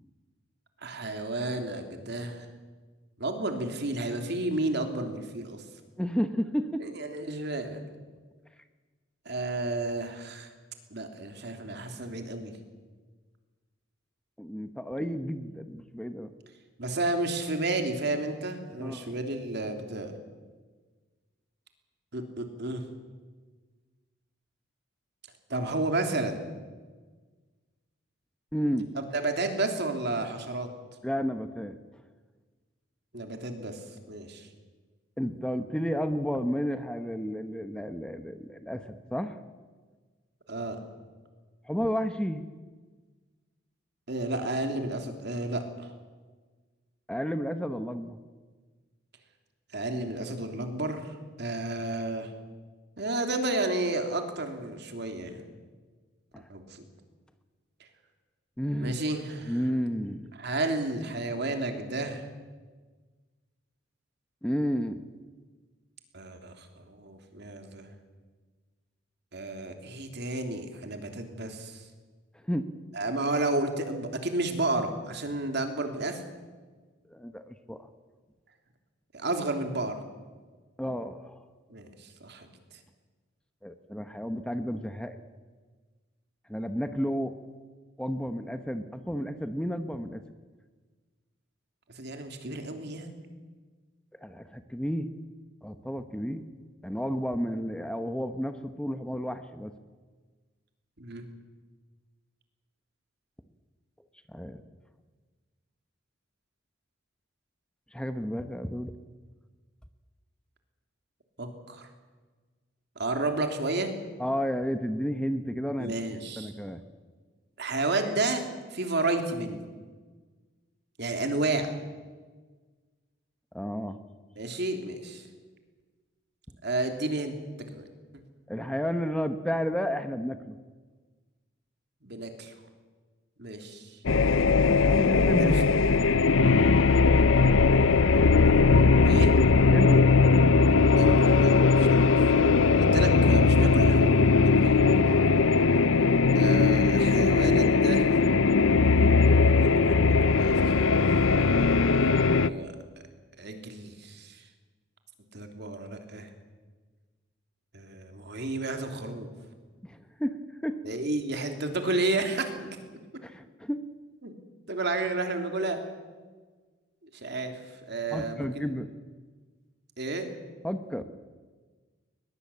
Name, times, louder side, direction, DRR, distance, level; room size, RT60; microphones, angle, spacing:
voice 1, 0.8-2.5 3.2-5.6 6.8-7.8 9.2-10.5 10.9-12.5 16.8-20.1 22.1-22.8 25.5-26.4 28.9-30.7 33.1-33.8 34.1-34.5 40.5-40.8 44.1-45.9 49.7-52.3 53.0-55.4 56.5-56.8 58.8-59.6 60.4-62.3 66.1-67.9 69.3-71.8 72.9-76.2 79.1-80.0 81.7-82.5 91.9-93.2 101.0-101.2 111.4-111.9 112.9-113.9 115.8-116.5 117.6-118.4 118.7-119.7 121.0-121.7 124.3-125.3 126.6-127.3 127.7-127.9 132.0-132.5 133.4-134.0 135.4-135.6 139.0-139.3 140.9-142.3 142.8-144.8 146.3-148.1 149.5-151.1 152.4-152.7 153.4-154.4 155.3-156.3 157.7-159.3 160.8-162.8 164.2-164.3 164.7-165.8 167.1-168.7 170.0-170.3, right 2 dB, 60° right, 6 dB, 3.2 m, -32 dB
voice 2, 6.0-6.8 14.4-16.3 18.8-19.1 28.5-28.9 31.0-31.8 35.2-39.4 41.6-42.5 47.1-48.2 56.3-56.5 58.6-59.0 59.4-60.3 64.4-65.0 72.4-72.7 77.1-77.9 80.8-81.4 83.6-85.2 86.5-87.4 88.0-90.2 94.2-95.1 95.6-96.4 96.8-99.7 104.3-104.6 107.9-109.0 114.2-115.9 116.4-116.8 123.5-124.0 128.5-130.6 134.6-135.9 139.6-140.1 145.0-145.4 159.8-160.8 163.2-163.9 168.1-168.9 170.6-171.0, equal, 5° left, 9 dB, 1.0 m, -32 dB
sound 1, 134.1-152.5, left 4 dB, 80° left, 0.7 m, -20 dB
21.5 x 21.0 x 8.6 m, 1.4 s
head